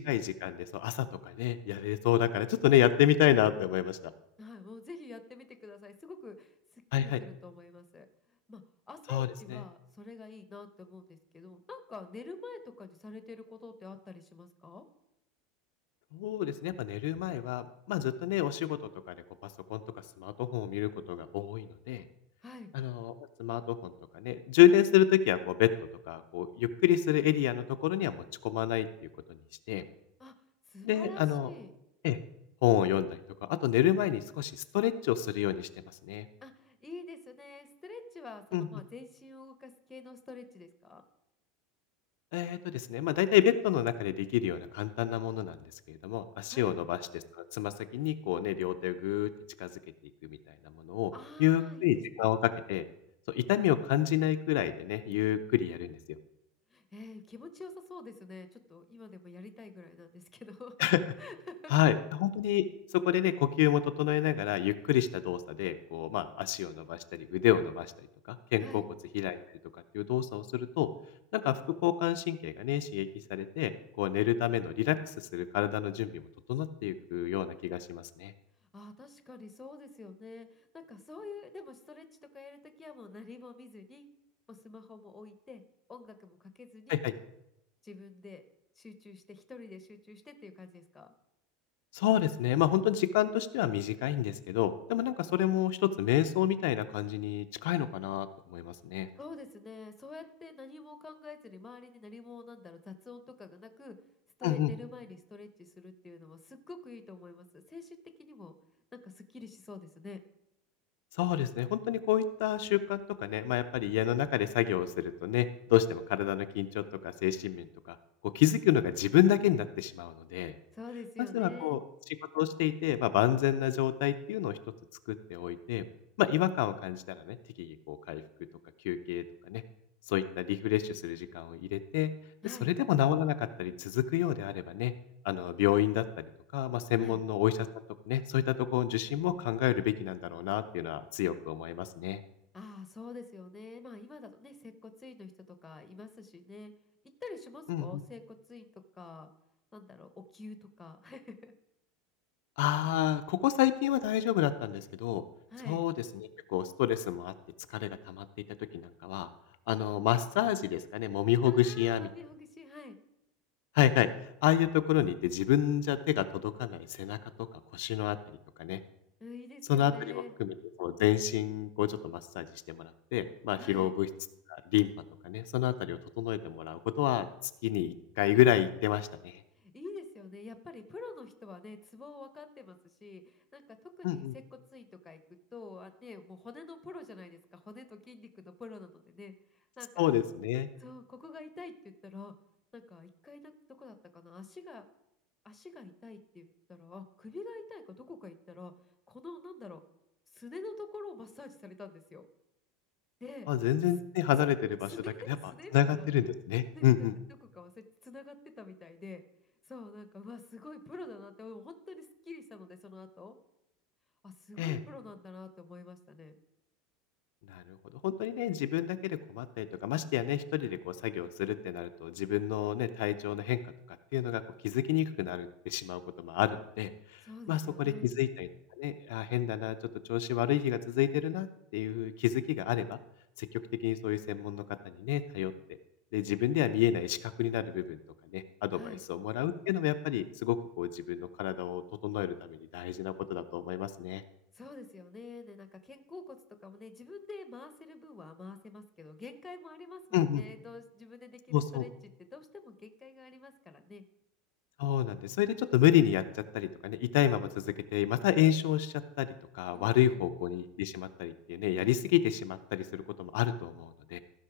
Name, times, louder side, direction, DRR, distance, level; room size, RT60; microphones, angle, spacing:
voice 1, 0.0-4.1 6.9-7.2 9.1-9.6 16.1-18.8 19.1-19.2 19.4-19.8 20.2-22.1 22.7-25.7 26.1-28.9 29.3-29.4 29.7-29.8 30.8-31.5 32.0-32.2 32.6-35.7 36.0-36.3 38.5-38.7 42.3-45.6 45.9-49.3 49.6-49.7 50.2-50.4 50.6-51.1 51.4-52.8 53.3-56.2 60.8-61.0 61.7-62.7 62.9-67.9 68.3-68.8 69.1-69.4 69.9-70.9 71.3-73.7 74.0-78.3 86.9-87.1 91.9-99.1 104.4-104.7 111.2-118.0 118.3-120.6 121.3-121.8 122.3-124.6 125.3-125.8 126.2-128.2 128.8-129.6 130.1-132.1 132.6-134.9 135.2-136.2 136.5-137.5 138.1-142.2 147.7-148.0 152.6-155.2 155.7-157.3 157.7-158.2 158.7-159.3 159.7-162.1 163.7-164.1 164.4-167.2 167.7-168.8 169.7-174.1 174.5-174.9 175.2-177.3 177.6-179.4 184.0-184.3 190.0-190.7 203.5-204.9 205.3-205.4 205.7-207.1 214.6-214.8 217.5-217.8 218.0-223.6 224.1-227.2 227.5-228.5 228.8-229.8 230.1-231.5 231.7-233.0 233.4-235.5 236.1-238.0 238.3-244.2 250.1-250.4 251.5-251.9 254.8-259.3 259.5-264.2, left 12 dB, 70° left, 8 dB, 0.5 m, -29 dB
voice 2, 4.4-14.8 22.4-22.7 30.2-30.3 30.7-31.7 36.4-41.0 46.5-46.8 51.1-52.3 56.7-60.9 61.2-61.9 68.6-68.9 78.7-82.1 82.3-84.1 84.5-85.6 85.9-87.0 87.8-88.4 88.8-91.1 99.2-104.0 104.4-108.5 109.0-110.2 120.7-121.8 132.4-132.7 137.0-137.2 142.5-146.7 147.2-148.7 148.9-149.3 149.7-151.5 155.5-155.8 161.5-163.0 169.2-170.3 173.6-174.0 179.5-184.4 184.7-185.2 185.5-189.3 189.8-190.1 190.8-192.3 192.7-193.5 193.8-194.9 195.4-198.7 199.1-199.8 200.3-202.3 203.2-203.5 204.4-204.5 204.9-206.1 206.7-206.9 207.5-209.2 209.7-213.4 214.2-216.4 227.2-228.1 238.7-239.0 244.5-251.9 252.2-254.0 259.7-260.2, left 3 dB, 10° left, 9 dB, 0.7 m, -48 dB
15.0 x 5.4 x 4.9 m, 0.83 s
supercardioid pair, 165°, 0 cm